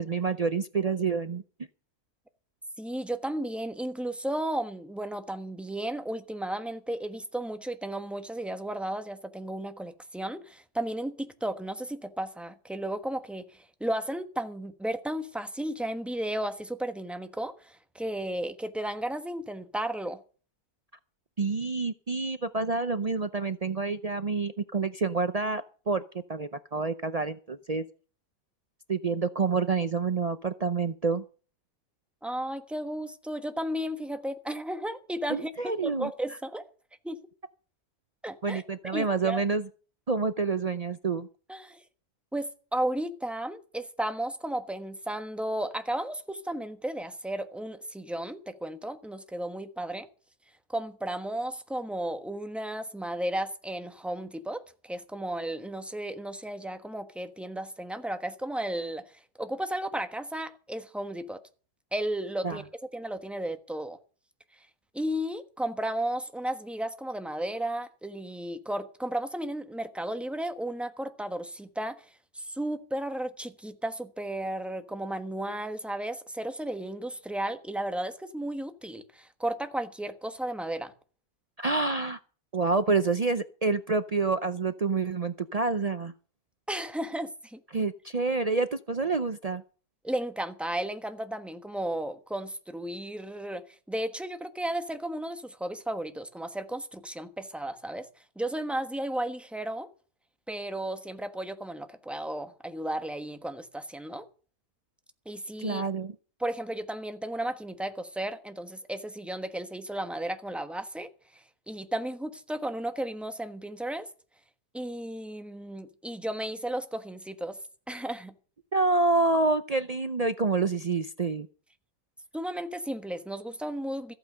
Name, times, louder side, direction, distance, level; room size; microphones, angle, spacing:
voice 1, 0.0-1.4 21.4-26.0 26.3-27.8 28.9-31.2 35.3-36.1 38.4-39.7 40.1-41.3 62.4-62.6 81.6-82.2 82.5-86.1 87.7-89.6 105.6-106.2 118.7-121.5, right 4 dB, 55° right, 0.4 m, -28 dB
voice 2, 2.8-20.2 32.2-36.6 37.0-37.2 38.2-38.6 38.9-39.4 41.5-41.8 42.3-50.1 50.7-61.4 61.9-62.6 62.9-64.0 64.9-72.1 72.3-80.9 86.7-87.6 90.0-98.1 98.4-99.9 100.5-104.2 105.2-105.8 106.4-114.1 114.7-117.6 117.9-118.3 122.3-124.1, right 1 dB, ahead, 1.0 m, -34 dB
14.5 x 8.8 x 6.7 m
omnidirectional pair, 1.6 m